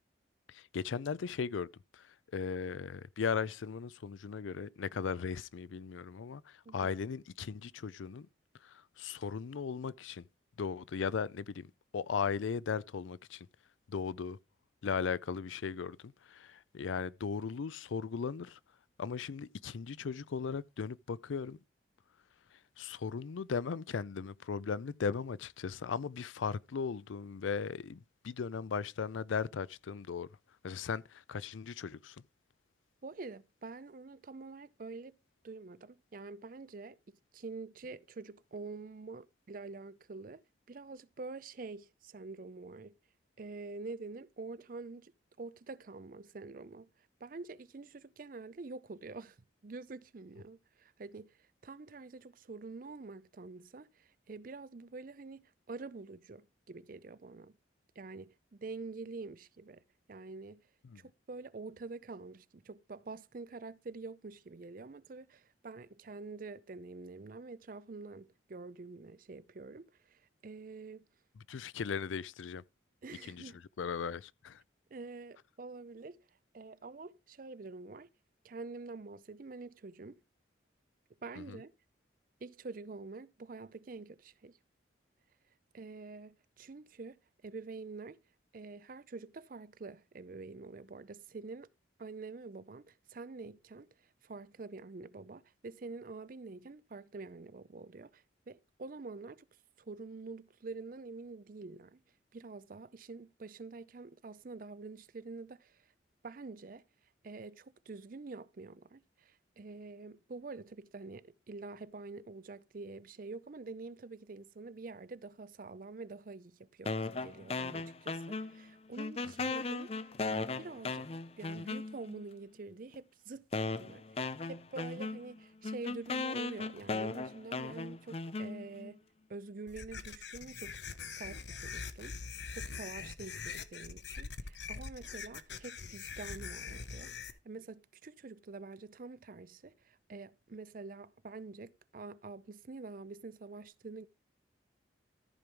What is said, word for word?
Geçenlerde şey gördüm. Ee, bir araştırmanın sonucuna göre ne kadar resmi bilmiyorum ama Hı hı. ailenin ikinci çocuğunun sorunlu olmak için doğdu ya da ne bileyim o aileye dert olmak için doğduğu ile alakalı bir şey gördüm. Yani doğruluğu sorgulanır ama şimdi ikinci çocuk olarak dönüp bakıyorum. Sorunlu demem kendimi, problemli demem açıkçası ama bir farklı olduğum ve bir dönem başlarına dert açtığım doğru. Mesela sen kaçıncı çocuksun? Bu arada ben onu tam olarak öyle duymadım. Yani bence ikinci çocuk olma ile alakalı birazcık böyle şey sendromu var. Ee, ne denir? Ortancı, ortada kalma sendromu. Bence ikinci çocuk genelde yok oluyor. Gözükmüyor. Hani tam tersi çok sorunlu olmaktansa e, biraz bu böyle hani ara bulucu gibi geliyor bana. Yani dengeliymiş gibi. Yani Hmm. çok böyle ortada kalmış gibi, çok baskın karakteri yokmuş gibi geliyor ama tabii ben kendi deneyimlerimden ve etrafımdan gördüğümle şey yapıyorum. Ee, Bütün fikirlerini değiştireceğim. İkinci çocuklara dair. e, olabilir. E, ama şöyle bir durum var. Kendimden bahsedeyim. Ben ilk çocuğum. Hı hı. Bence ilk çocuk olmak bu hayattaki en kötü şey. Eee, çünkü ebeveynler eee, her çocukta farklı ebeveyn oluyor bu arada. Senin annen ve baban senleyken farklı bir anne baba ve senin abinleyken farklı bir anne baba oluyor. Ve o zamanlar çok sorumluluklarından emin değiller. Biraz daha işin başındayken aslında davranışlarını da bence eee, çok düzgün yapmıyorlar. Eee, bu bu arada tabii ki de hani illa hep aynı olacak diye bir şey yok ama deneyim tabii ki de insanı bir yerde daha sağlam ve daha iyi yapıyor gibi geliyor bana açıkçası. Onun dışında hani birazcık yani büyük olmanın getirdiği hep zıt durumlar. Hep böyle hani şey durumu oluyor. Yani en başından ben çok eee özgürlüğüne düşkün ve çok sert bir çocuktum. Çok savaştı istediklerim için. Ama mesela hep vicdanı vardı. E, Mesela küçük çocukta da bence tam tersi. E, mesela bence a- ablasının ya da abisinin savaştığını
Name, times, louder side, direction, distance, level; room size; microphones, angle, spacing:
voice 1, 0.5-1.7 1.9-8.3 8.6-10.2 10.6-13.5 13.9-14.4 14.8-18.6 19.0-21.6 22.5-30.3 30.6-32.2 60.8-61.0 71.5-72.6 73.2-74.6 81.4-81.6, left 6 dB, 85° left, 0.4 m, -37 dB
voice 2, 33.0-35.1 35.4-40.4 40.7-43.0 43.4-45.1 45.4-46.9 47.2-49.4 49.6-57.6 58.0-59.8 60.1-60.6 61.0-71.1 73.0-73.6 74.9-76.3 76.5-78.1 78.4-80.2 81.2-81.7 82.4-84.6 85.7-88.2 88.5-91.7 92.0-93.9 94.2-99.4 99.8-102.0 102.3-105.8 106.2-106.8 107.2-121.1 121.4-123.5 123.8-129.0 129.3-130.8 131.1-144.1, right 3 dB, 45° right, 0.5 m, -47 dB
sound 1, 116.9-118.7 119.0-122.2 122.9-123.0 123.5-128.9, left 3 dB, 30° left, 0.5 m, -37 dB
sound 2, 129.7-137.3, left 5 dB, 65° left, 0.9 m, -43 dB
13.5 x 5.3 x 4.6 m
head